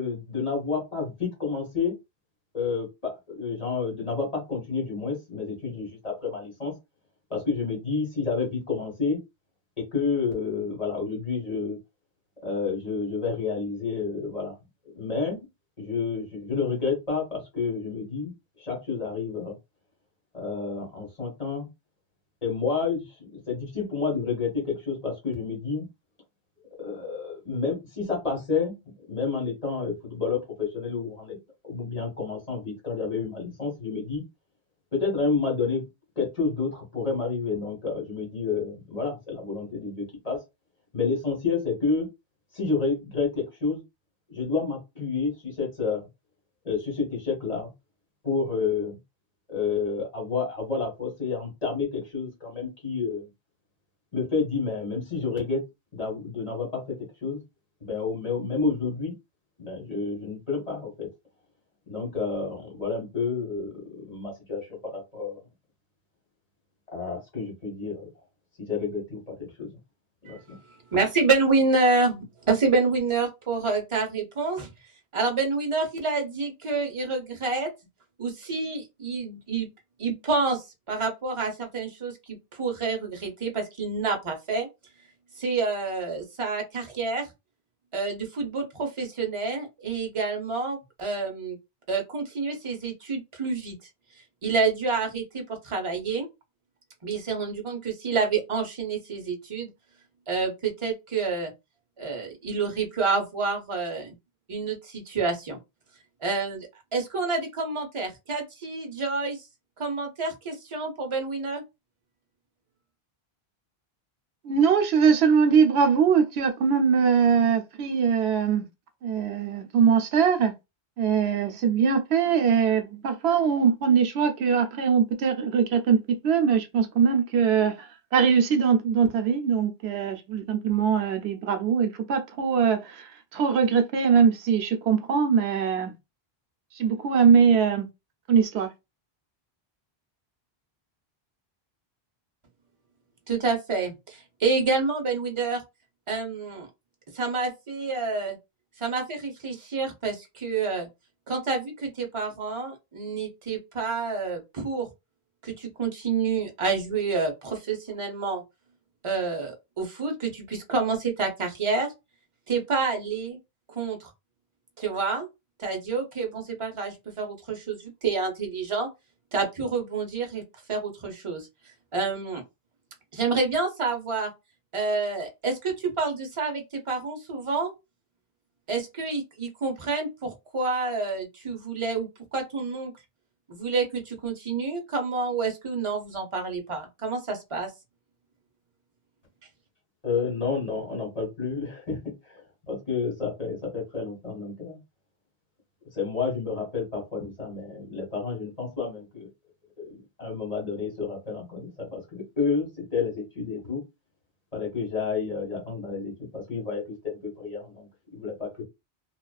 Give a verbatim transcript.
de n'avoir pas vite commencé, euh, pas, genre, de n'avoir pas continué du moins mes études juste après ma licence, parce que je me dis, si j'avais vite commencé et que, euh, voilà, aujourd'hui, je, euh, je, je vais réaliser, euh, voilà. Mais je, je, je ne regrette pas parce que je me dis, chaque chose arrive euh, en son temps. Et moi, c'est difficile pour moi de regretter quelque chose parce que je me dis, euh, même si ça passait, même en étant footballeur professionnel ou, en étant, ou bien en commençant vite, quand j'avais eu ma licence, je me dis, peut-être à un moment donné, quelque chose d'autre pourrait m'arriver. Donc, euh, je me dis, euh, voilà, c'est la volonté de Dieu qui passe. Mais l'essentiel, c'est que si je regrette quelque chose, je dois m'appuyer sur, cette, euh, sur cet échec-là pour euh, euh, avoir, avoir la force et entamer quelque chose quand même qui euh, me fait dire, mais même si je regrette de n'avoir pas fait quelque chose, ben, au, même aujourd'hui, ben, je, je ne pleure pas en fait. Donc, euh, voilà un peu euh, ma situation par rapport à ce que je peux dire, si j'ai regretté ou pas quelque chose. Merci. Merci Ben Winner. Merci Ben Winner pour euh, ta réponse. Alors Ben Winner, il a dit qu'il regrette ou si il, il, il pense par rapport à certaines choses qu'il pourrait regretter parce qu'il n'a pas fait. C'est euh, sa carrière euh, de football professionnel et également euh, euh, continuer ses études plus vite. Il a dû arrêter pour travailler, mais il s'est rendu compte que s'il avait enchaîné ses études, euh, peut-être qu'il euh, aurait pu avoir euh, une autre situation. Euh, Est-ce qu'on a des commentaires? Cathy, Joyce, commentaires, questions pour Ben Winner? Non, je veux seulement dire bravo, tu as quand même euh, pris euh, euh, ton master, euh, c'est bien fait. Euh, parfois, on prend des choix qu'après, on peut-être regrette un petit peu, mais je pense quand même que tu as réussi dans, dans ta vie, donc euh, je voulais simplement euh, dire bravo. Il ne faut pas trop, euh, trop regretter, même si je comprends, mais j'ai beaucoup aimé euh, ton histoire. Tout à fait. Et également, Ben Winner, euh, ça m'a fait, euh, ça m'a fait réfléchir parce que euh, quand tu as vu que tes parents n'étaient pas euh, pour que tu continues à jouer euh, professionnellement euh, au foot, que tu puisses commencer ta carrière, t'es pas allé contre, tu vois? Tu as dit, ok, bon, c'est pas grave, je peux faire autre chose, vu que tu es intelligent, tu as pu rebondir et faire autre chose. Euh, J'aimerais bien savoir, euh, est-ce que tu parles de ça avec tes parents souvent? Est-ce qu'ils ils comprennent pourquoi euh, tu voulais ou pourquoi ton oncle voulait que tu continues? Comment, ou est-ce que non, vous en parlez pas? Comment ça se passe? euh, Non, non, on n'en parle plus parce que ça fait, ça fait très longtemps. Donc, euh, c'est moi, je me rappelle parfois de ça, mais les parents, je ne pense pas même que à un moment donné, ils se rappellent encore de ça parce que eux, c'était les études et tout. Il fallait que j'aille, euh, j'attende dans les études parce qu'ils voyaient que c'était un peu brillant, donc ils ne voulaient pas que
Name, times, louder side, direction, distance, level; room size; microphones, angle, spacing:
voice 1, 0.0-2.0 2.5-6.7 7.3-9.2 9.8-11.8 12.4-14.5 14.8-15.5 15.8-18.3 18.6-19.6 20.3-21.7 22.4-25.9 26.8-31.4 31.6-34.2 34.9-35.8 36.2-40.4 40.9-42.1 42.5-43.8 44.3-46.1 46.6-47.7 48.2-49.0 49.5-53.3 54.1-55.6 55.9-57.4 57.8-59.1 59.6-61.1 61.9-65.4 66.9-68.1 68.6-69.7 70.2-70.6 190.0-194.8 195.9-199.3 199.8-203.8 204.5-208.6, left 5 dB, 35° left, 1.3 m, -30 dB
voice 2, 70.9-74.7 75.1-77.7 78.2-79.7 80.0-84.7 85.4-87.3 87.9-91.6 91.9-93.8 94.4-96.3 97.0-99.7 100.3-101.5 102.0-104.1 104.5-105.6 106.2-109.4 109.8-111.6 143.3-145.6 146.1-146.7 147.1-148.4 148.8-150.9 151.3-154.9 155.4-158.4 159.0-161.9 162.5-163.4 163.7-164.1 164.8-165.3 165.6-168.9 169.3-170.4 170.7-171.5 171.9-172.4 173.1-174.3 174.7-177.7 178.7-182.9 183.5-187.7, right 4 dB, 35° right, 0.7 m, -28 dB
voice 3, 114.4-118.7 119.0-120.5 121.0-135.9 136.8-137.9 138.3-138.7, right 6 dB, 85° right, 0.8 m, -22 dB
2.3 x 2.3 x 2.2 m
omnidirectional pair, 1.1 m